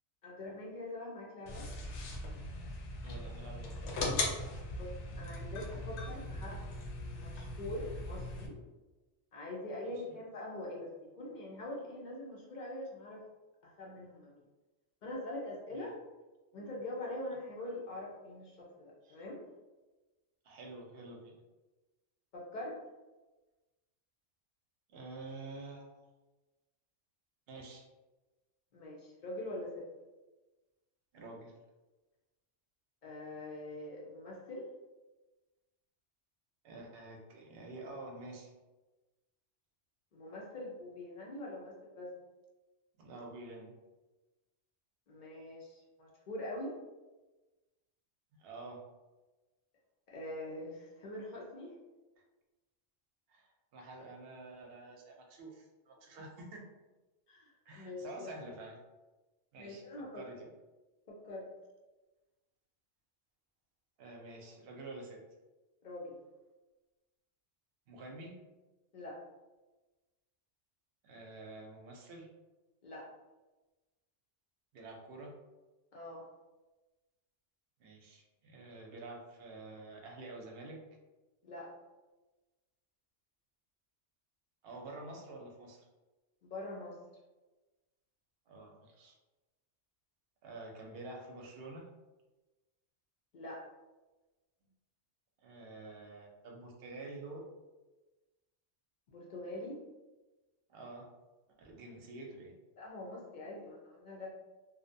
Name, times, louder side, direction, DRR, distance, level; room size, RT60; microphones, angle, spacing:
voice 1, 0.2-1.7 4.8-4.9 5.2-6.6 7.0-8.6 9.3-10.9 11.2-13.2 13.6-14.4 15.0-15.9 16.5-19.4 22.3-22.8 28.7-29.8 33.0-34.7 40.1-42.1 45.1-46.8 50.1-51.7 57.3-57.5 57.8-58.3 59.6-60.2 61.1-61.4 65.8-66.2 68.9-69.2 72.8-73.1 75.9-76.2 81.4-81.7 86.4-87.0 93.3-93.6 99.1-99.8 102.8-104.3, left 1 dB, 55° left, -3 dB, 0.5 m, -43 dB
sound 1, 1.5-8.5, left 2 dB, 75° left, 0.8 m, -39 dB
voice 2, 3.0-3.7 9.8-10.2 15.7-15.9 19.0-19.2 20.4-21.3 24.9-25.9 27.5-27.9 31.1-31.5 36.6-38.5 43.0-43.7 48.3-48.8 53.3-56.6 57.7-58.8 59.5-59.8 60.1-60.5 64.0-65.2 67.9-68.3 71.0-72.3 74.7-75.3 77.8-80.8 84.6-85.9 88.5-89.1 90.4-91.9 95.4-97.4 100.7-101.1 101.6-102.6, right 2 dB, 65° right, 1 dB, 0.7 m, -48 dB
2.6 x 2.1 x 2.6 m, 1.2 s
omnidirectional pair, 1.2 m